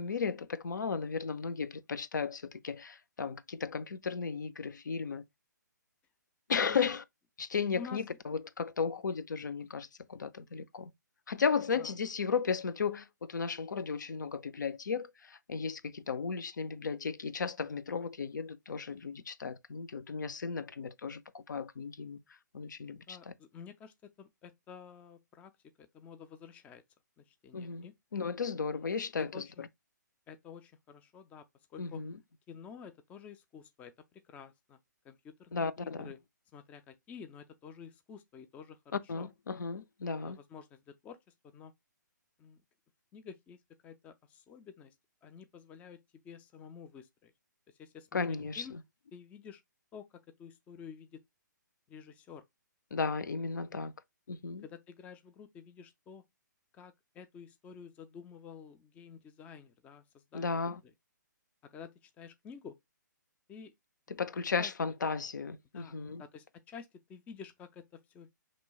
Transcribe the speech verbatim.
В мире это так мало, наверно, многие предпочитают всё-таки там какие-то компьютерные игры, фильмы. У Чтение книг- нас это вот как-то уходит уже, мне кажется, куда-то далеко. Хотя вот, знаете, Да. здесь, в Европе, я смотрю, вот в нашем городе очень много библиотек, есть какие-то уличные библиотеки, и часто в метро вот я еду, тоже люди читают книги. Вот у меня сын, например, тоже покупаю книги ему, он очень любит Да, читать. з мне кажется, это эта практика, эта мода возвращается на чтение Мгм. книг. Ну, это здорово, я считаю, Это это очень здорово. это очень хорошо, да, поскольку Мгм. кино- это тоже искусство, это прекрасно. Компьютерные Да-да-да. игры, смотря какие, но это тоже искусство и тоже Ага, хорошо. ага, Это да. возможность для творчества, но, м, в книгах есть какая-то особенность: они позволяют тебе самому выстроить. То есть если смотреть фильм, Конечно. ты видишь то, как эту историю видит режиссер. Да, именно так. Мгм. Когда ты играешь в игру, ты видишь то, как эту историю задумывал геймдизайнер, да, создатель Да. игры. А когда ты читаешь книгу, ты Ты подключаешь отчасти фантазию. Да, Мгм. да, то есть отчасти ты видишь, как это всё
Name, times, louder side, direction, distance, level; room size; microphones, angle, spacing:
voice 1, 0.0-5.2 6.5-7.0 7.4-10.9 11.3-22.2 22.5-23.3 27.5-27.9 28.1-29.4 31.8-32.1 35.5-36.1 39.1-40.4 48.1-48.7 52.9-53.9 54.3-54.6 60.3-60.8 64.1-66.2, left 5 dB, 70° left, 0.6 m, -35 dB
voice 2, 6.5-6.9 7.7-8.0 11.7-11.9 23.1-25.5 25.8-26.8 27.2-27.9 29.2-29.7 30.3-32.0 32.5-34.8 35.0-36.2 36.5-39.3 40.2-41.2 41.4-41.7 42.4-42.6 43.1-43.6 43.8-44.9 45.2-46.0 46.2-47.3 47.7-48.7 49.1-49.6 49.9-51.2 51.9-52.4 53.7-53.9 54.6-56.2 56.7-60.5 61.7-62.8 63.5-63.7 64.6-64.7 65.7-68.3, left 7 dB, 15° left, 0.4 m, -50 dB
6.0 x 3.1 x 2.4 m
figure-of-eight pair, 135°, 10 cm